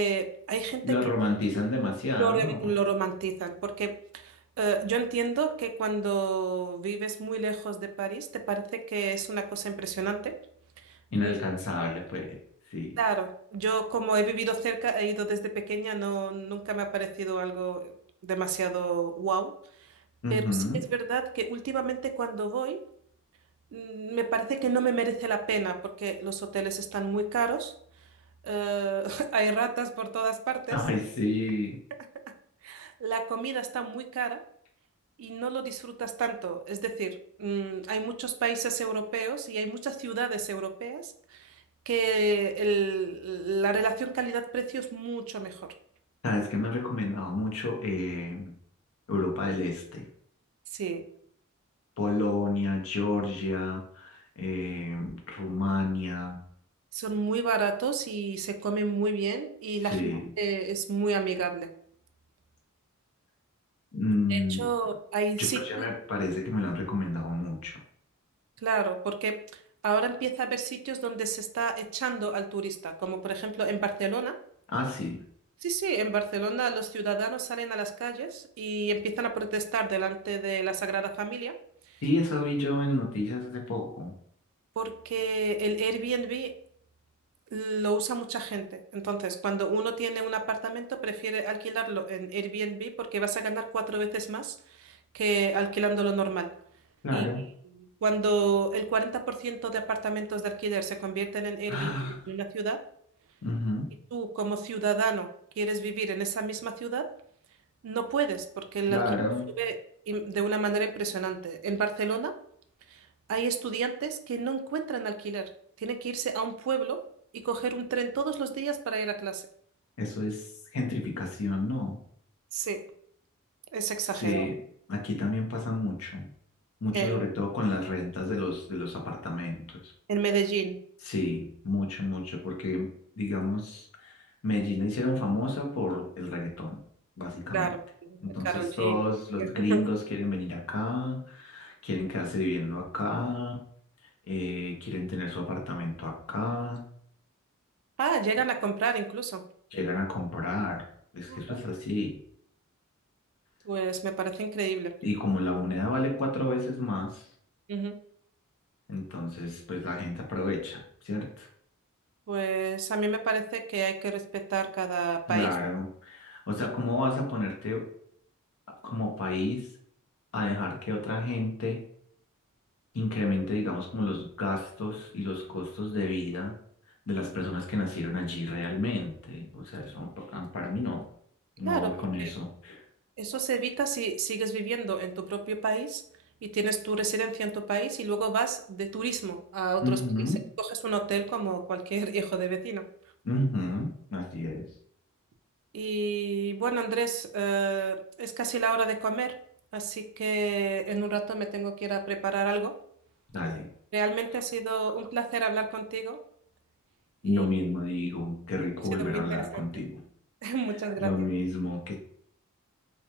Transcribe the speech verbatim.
Eh, hay gente Lo que romantizan lo, demasiado, re- lo ¿no? romantizan, porque eh, yo entiendo que cuando vives muy lejos de París te parece que es una cosa impresionante. Inalcanzable, pues, sí. Claro, yo como he vivido cerca, he ido desde pequeña, no, nunca me ha parecido algo demasiado wow, pero sí es Ujú. verdad que últimamente cuando voy, mm, me parece que no me merece la pena porque los hoteles están muy caros, eh, hay ratas por todas partes, Ay, sí. la comida está muy cara y no lo disfrutas tanto. Es decir, mm, hay muchos países europeos y hay muchas ciudades europeas que el- la relación calidad-precio es mucho mejor. Sabes que me han recomendado mucho eh, Europa del Este. Sí, Polonia, Georgia, eh, Rumania. son muy baratos y se comen muy bien y la gente Sí. es muy amigable. De Mm, hecho, hay Georgia me sitios, parece que me lo han recomendado mucho. claro, porque ahora empieza a haber sitios donde se está echando al turista, como por ejemplo en Barcelona. Ah, sí. Sí, sí, en Barcelona los ciudadanos salen a las calles y empiezan a protestar delante de la Sagrada Familia Sí, eso vi yo en noticias hace poco. porque el Airbnb lo usa mucha gente. Entonces, cuando uno tiene un apartamento, prefiere alquilarlo en Airbnb porque vas a ganar cuatro veces más que alquilándolo normal. Claro. Y cuando el cuarenta por ciento de apartamentos de alquiler se convierten en Airbnb en una ciudad, Ujú. y tú como ciudadano quieres vivir en esa misma ciudad, no puedes porque el alquiler Claro. sube im- de una manera impresionante. En Barcelona hay estudiantes que no encuentran alquiler, tienen que irse a un pueblo y coger un tren todos los días para ir a clase. Eso es gentrificación, ¿no? Sí, es exagerado. Sí, aquí también pasa mucho. Mucho sobre En, todo con las rentas de los, de los apartamentos. en Medellín, Sí, mucho, mucho, porque digamos, Medellín la hicieron famosa por el reggaetón, básicamente. claro, Karol Entonces G. todos los gringos quieren venir acá, quieren quedarse viviendo acá, eh, quieren tener su apartamento acá, Ah, llegan a comprar incluso. llegan a comprar. Es que eso es así. Pues me parece increíble. Y como la moneda vale cuatro veces más, Ujú. entonces pues la gente aprovecha, ¿cierto? Pues a mí me parece que hay que respetar cada país. Claro. O sea, ¿cómo vas a ponerte como país a dejar que otra gente incremente, digamos, como los gastos y los costos de vida de las personas que nacieron allí realmente? O sea, eso pa- para mí no, no voy Claro, con porque eso. eso se evita si sigues viviendo en tu propio país y tienes tu residencia en tu país y luego vas de turismo a otros países. Ujú, Coges un hotel como cualquier hijo de vecino. ujú, así es. Y bueno, Andrés, eh, es casi la hora de comer, así que en un rato me tengo que ir a preparar algo. Dale. Realmente ha sido un placer hablar contigo Lo y mismo digo, qué ha rico sido volver muy a hablar interesante. contigo. Muchas Lo gracias. mismo que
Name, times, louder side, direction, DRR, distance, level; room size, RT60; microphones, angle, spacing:
voice 1, 0.0-1.0 2.2-10.4 11.2-11.3 13.0-18.0 18.2-19.5 20.3-20.4 20.8-22.8 23.7-27.7 28.4-30.8 32.6-34.4 35.2-41.1 41.9-45.6 50.7-51.1 56.9-60.1 60.4-61.7 64.3-65.6 68.6-69.4 69.8-74.4 75.6-81.6 84.8-86.6 87.5-94.6 94.8-96.5 97.1-97.3 97.8-102.8 104.1-107.1 107.8-109.0 109.6-109.7 110.1-112.3 113.3-115.5 115.8-117.0 117.3-119.4 122.5-122.8 123.7-124.5 126.9-127.2 130.1-130.8 137.5-137.8 138.1-138.2 138.4-138.9 139.4-139.8 148.0-149.4 151.3-151.6 153.7-154.9 157.7-158.0 162.3-165.5 181.6-182.3 183.2-186.0 186.4-190.0 190.6-192.8 195.7-199.4 199.7-202.7 203.9-206.2 207.2-207.4 209.0-209.6 210.4-211.1, right 5 dB, 65° right, 8 dB, 0.3 m, -30 dB
voice 2, 0.8-2.7 11.1-12.4 12.7-13.0 20.2-20.8 30.7-31.8 46.2-48.5 49.1-50.1 52.0-56.4 59.8-60.3 63.9-64.7 65.4-67.8 74.7-75.2 82.0-84.1 97.0-97.5 101.7-102.2 103.4-103.9 108.9-109.5 120.0-122.0 124.2-124.5 124.9-126.3 126.8-129.9 131.0-132.9 133.2-134.1 134.4-136.8 137.2-137.7 138.2-143.6 144.3-146.8 149.7-150.9 151.1-152.2 155.0-157.2 158.9-161.5 165.3-167.9 168.8-169.7 170.3-171.8 172.9-176.5 177.1-181.1 181.6-182.8 189.8-190.4 193.2-194.7 203.3-203.7 207.2-210.0 211.0-212.0, left 2 dB, 70° left, 2 dB, 0.6 m, -31 dB
2.2 x 2.2 x 2.8 m, 0.64 s
head